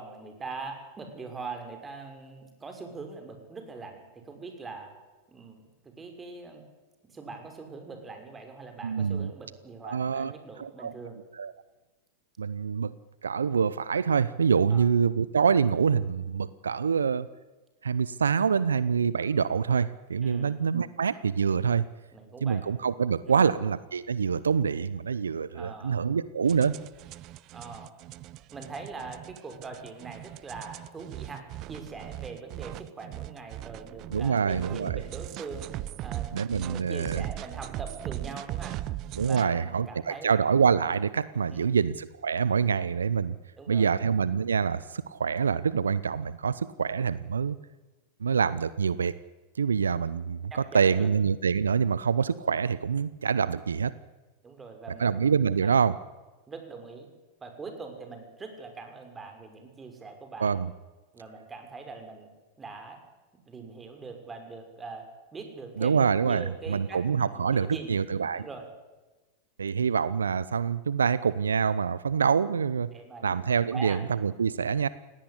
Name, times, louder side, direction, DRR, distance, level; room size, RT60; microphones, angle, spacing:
voice 1, 0.0-4.9 5.3-6.6 7.0-11.2 14.7-14.9 20.2-20.6 22.1-22.7 23.2-23.5 25.5-26.1 27.5-27.9 28.5-36.3 36.7-38.8 39.2-40.3 41.5-41.8 43.6-44.0 50.5-51.1 54.4-55.1 55.6-55.8 56.5-57.1 57.4-60.5 61.1-63.0 63.5-67.9 68.3-68.7 72.9-73.3 73.7-74.0, right 4 dB, 20° right, 5 dB, 6.1 m, -42 dB
voice 2, 8.8-9.3 9.8-10.3 10.6-10.9 11.4-11.5 12.4-12.9 13.2-17.3 17.8-21.9 22.4-26.8 34.1-35.0 36.3-37.2 39.2-43.4 43.7-47.6 48.2-49.1 49.6-53.9 55.0-56.0 60.4-60.7 65.8-68.5 69.6-72.9 73.2-74.9, right 6 dB, 85° right, 17 dB, 0.7 m, -26 dB
sound 1, 26.5-39.4, right 15 dB, 45° right, 0.8 m, -39 dB
19.0 x 17.5 x 10.0 m, 1.2 s
hypercardioid pair, 95°, 0 cm